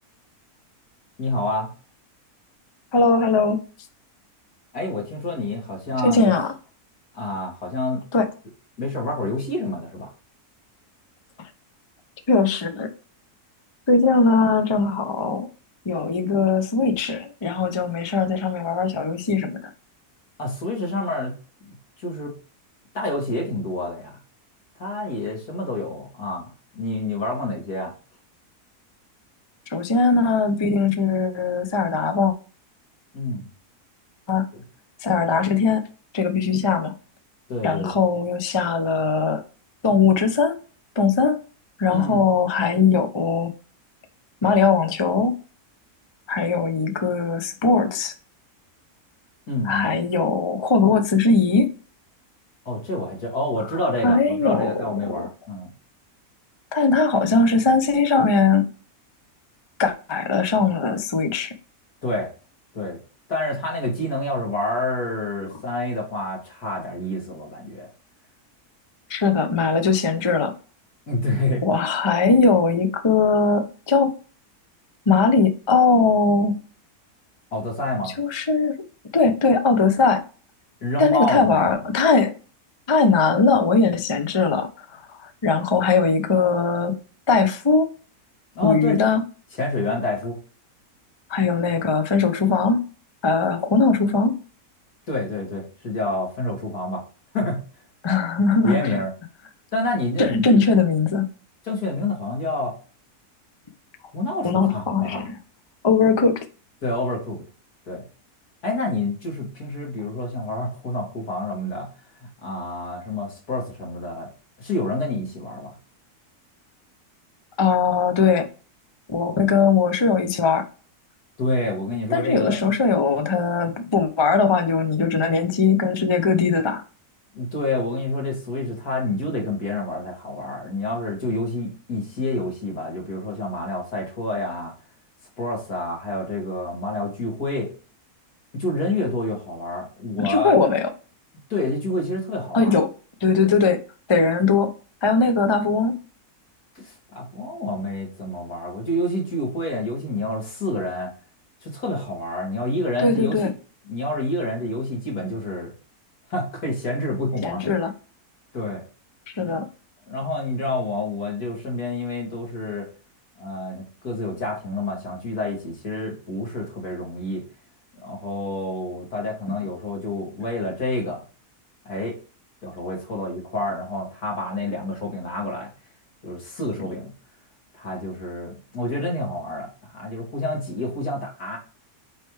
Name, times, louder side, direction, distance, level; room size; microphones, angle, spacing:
voice 1, 1.2-1.7 4.7-6.3 7.1-8.0 8.8-10.1 20.4-21.3 22.0-22.3 22.9-24.2 24.8-27.9 33.1-33.5 37.5-37.9 41.9-42.2 49.5-49.9 52.7-55.7 62.0-62.3 62.7-63.0 63.3-67.9 71.1-71.6 77.5-78.1 80.8-81.8 88.5-89.0 89.6-90.3 95.1-97.0 97.3-97.6 98.6-99.1 99.7-100.6 101.6-102.8 104.1-105.3 106.8-107.4 107.9-108.0 108.6-111.9 112.4-114.3 114.6-115.7 121.4-122.6 127.3-134.7 135.4-137.7 138.5-140.5 141.5-142.8 146.8-151.1 151.6-153.5 153.9-155.7 156.3-157.6 158.5-158.8 159.4-159.6 160.1-162.9 163.4-167.4 168.0-171.2 171.8-172.1 172.6-175.7 176.2-177.1 177.8-181.6, left 2 dB, 85° left, 2.9 m, -28 dB
voice 2, 2.9-3.6 6.0-6.5 8.1-8.3 12.3-12.9 13.9-15.5 15.9-19.6 29.7-32.3 34.3-34.5 35.0-35.8 36.1-36.9 37.6-39.4 39.8-40.6 41.0-41.4 41.8-43.5 44.4-45.3 46.3-48.1 49.6-51.7 54.0-54.7 55.0-55.1 56.7-58.7 59.8-61.5 69.1-70.5 71.6-74.1 75.1-76.6 78.2-78.8 79.1-80.2 81.0-82.3 82.9-84.8 85.2-87.0 87.3-87.9 88.6-89.2 91.3-92.9 93.2-94.3 98.0-99.0 100.2-101.3 104.4-105.4 105.8-106.4 117.6-118.5 119.1-120.6 122.1-126.8 140.2-140.9 142.5-142.9 143.2-143.8 144.1-144.7 145.0-145.9 153.0-153.5 157.4-157.9 159.4-159.7, left 4 dB, 30° left, 0.5 m, -20 dB
8.9 x 3.4 x 3.2 m
omnidirectional pair, 1.6 m